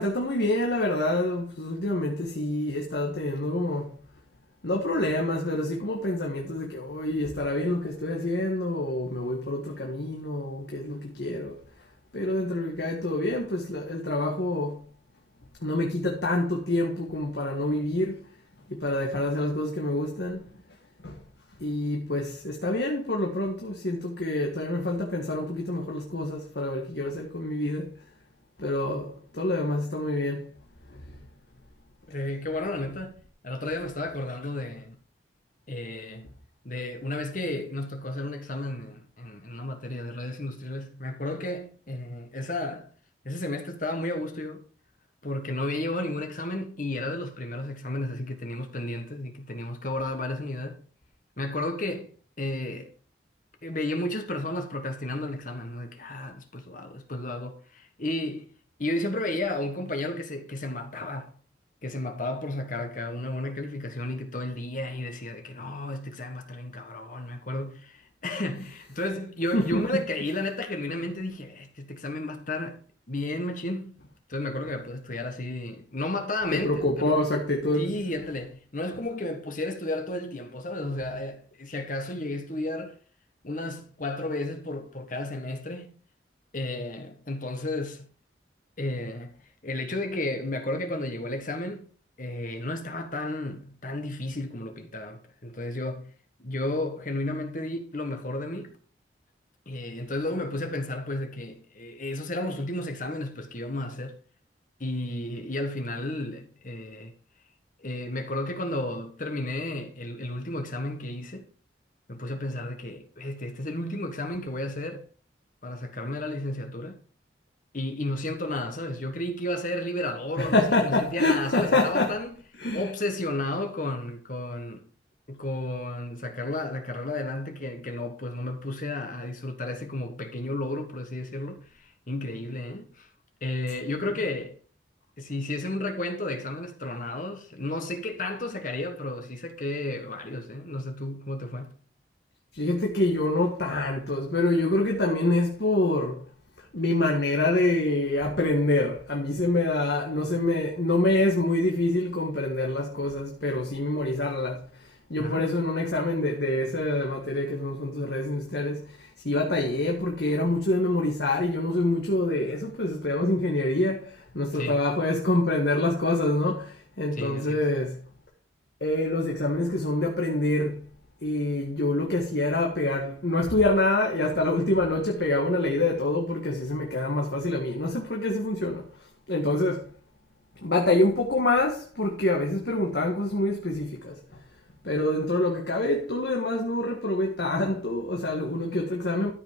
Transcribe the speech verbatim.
Está muy bien, la verdad. Pues últimamente sí he estado teniendo como, no problemas, pero sí como pensamientos de que, oye, ¿estará bien lo que estoy haciendo? O me voy por otro camino, o qué es lo que quiero. Pero dentro de lo que cae todo bien, pues la, el trabajo no me quita tanto tiempo como para no vivir y para dejar de hacer las cosas que me gustan. Y pues está bien por lo pronto. Siento que todavía me falta pensar un poquito mejor las cosas para ver qué quiero hacer con mi vida. Pero todo lo demás está muy bien. Eh, qué bueno, la neta. El otro día me estaba acordando de, eh, de una vez que nos tocó hacer un examen en, en, en una materia de redes industriales. Me acuerdo que eh, esa, ese semestre estaba muy a gusto yo, porque no había llevado ningún examen y era de los primeros exámenes así que teníamos pendientes y que teníamos que abordar varias unidades. Me acuerdo que eh, veía muchas personas procrastinando el examen, ¿no? De que, ah, después lo hago, después lo hago. Y, y yo siempre veía a un compañero que se, que se mataba, que se mataba por sacar acá una buena calificación y que todo el día y decía de que no, este examen va a estar bien cabrón, me acuerdo. Entonces yo, yo me le creí, la neta, genuinamente dije, este, este examen va a estar bien machín. Entonces me acuerdo que me puse a estudiar así, no matadamente. Me preocupó esa actitud. Sí, fíjate, no es como que me pusiera a estudiar todo el tiempo, ¿sabes? O sea, eh, si acaso llegué a estudiar unas cuatro veces por, por cada semestre. Eh, entonces, eh, el hecho de que, me acuerdo que cuando llegó el examen, eh, no estaba tan, tan difícil como lo pintaban. Entonces yo, yo genuinamente di lo mejor de mí. Eh, entonces luego me puse a pensar, pues, de que eh, esos eran los últimos exámenes, pues, que íbamos a hacer. Y, y al final, eh, eh, me acuerdo que cuando terminé el, el último examen que hice, me puse a pensar de que este, este es el último examen que voy a hacer para sacarme de la licenciatura. Y, y no siento nada, ¿sabes? Yo creí que iba a ser liberador, no, no sentía nada, ¿sabes? Estaba tan obsesionado con, con, con sacar la, la carrera adelante que, que no, pues no me puse a, a disfrutar ese como pequeño logro, por así decirlo. Increíble, ¿eh? eh yo creo que si, si es un recuento de exámenes tronados, no sé qué tanto sacaría, pero sí saqué varios, ¿eh? No sé tú, ¿cómo te fue? Fíjate que yo no tantos, pero yo creo que también es por mi manera de aprender. A mí se me da, no se me, no me es muy difícil comprender las cosas, pero sí memorizarlas. Yo por eso en un examen de, de esa materia que fuimos juntos de redes industriales, sí batallé porque era mucho de memorizar y yo no soy mucho de eso, pues estudiamos ingeniería. Nuestro sí. trabajo es comprender las cosas, ¿no? Entonces, sí, sí. Eh, los exámenes que son de aprender, y yo lo que hacía era pegar, no estudiar nada y hasta la última noche pegaba una leída de todo porque así se me queda más fácil a mí. No sé por qué así funciona. Entonces, batallé un poco más porque a veces preguntaban cosas muy específicas. Pero dentro de lo que cabe, todo lo demás no reprobé tanto. O sea, uno que otro examen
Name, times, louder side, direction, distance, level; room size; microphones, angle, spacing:
voice 1, 0.0-3.9 4.6-11.6 12.1-14.8 15.6-18.3 18.7-20.4 21.0-21.2 21.6-27.9 28.6-30.5 30.9-31.2 69.5-70.0 76.5-77.9 120.4-122.2 122.6-122.8 142.5-146.2 146.6-168.1 168.8-170.9 171.2-179.8 180.6-184.4 184.8-189.3, left 2 dB, 65° left, 1.6 m, -26 dB
voice 2, 32.1-33.2 33.4-35.0 35.7-36.3 36.6-42.9 43.2-44.6 45.2-50.8 51.4-52.9 53.6-58.5 58.8-61.3 61.8-72.8 73.1-74.0 74.3-77.2 77.7-83.0 83.4-86.0 86.5-88.1 88.8-89.3 89.6-91.9 92.2-96.1 96.4-98.8 99.6-104.2 104.8-107.1 107.8-111.5 112.1-115.1 115.6-117.0 117.7-122.3 122.7-124.9 125.3-133.1 133.4-134.6 135.2-141.7 155.2-155.5 164.5-164.8 167.1-167.6, left 1 dB, 50° left, 1.5 m, -33 dB
13.0 x 5.6 x 5.2 m
head